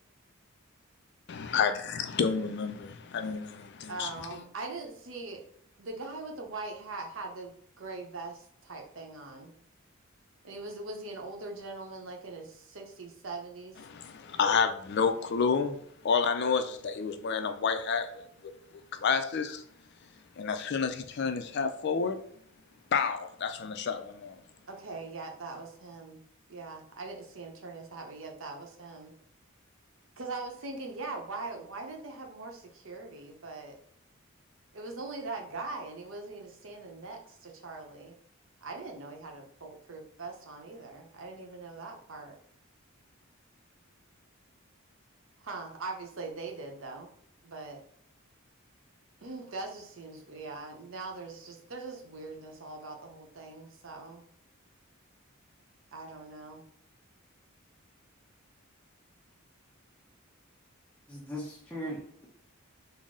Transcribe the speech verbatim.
I don't remember. I don't know. Oh, I didn't see the guy with the white hat had the gray vest type thing on. And he was was he an older gentleman, like in his sixties, seventies? I have no clue. All I know is that he was wearing a white hat with, with, with glasses, and as soon as he turned his hat forward, bow! That's when the shot went off. Okay, yeah, that was him. Yeah, I didn't see him turn his hat, but yeah, that was him. Because I was thinking, yeah, why why didn't they have more security? But it was only that guy, and he wasn't even standing next to Charlie. I didn't know he had a bulletproof vest on either. I didn't even know that part. Huh, obviously they did though, but that just seems, yeah, now there's just, there's just weirdness all about the whole thing, so, I don't know. Is this street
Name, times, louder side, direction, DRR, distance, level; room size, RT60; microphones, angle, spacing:
voice 1, 1.3-4.1 13.9-15.8 16.0-18.5 18.9-19.6 20.4-22.2 22.9-24.4, left 5 dB, 55° left, 8 dB, 0.4 m, -29 dB
voice 2, 3.9-5.4 5.8-9.5 10.4-13.8 24.7-26.2 26.5-29.1 30.2-33.8 34.7-38.2 38.6-42.3 45.4-47.1 47.4-47.8 49.2-54.2 55.9-56.6, right 3 dB, 65° right, 2 dB, 0.7 m, -41 dB
voice 3, 61.1-62.3, equal, 5° left, -4 dB, 0.8 m, -39 dB
3.9 x 2.0 x 3.6 m, 0.67 s
head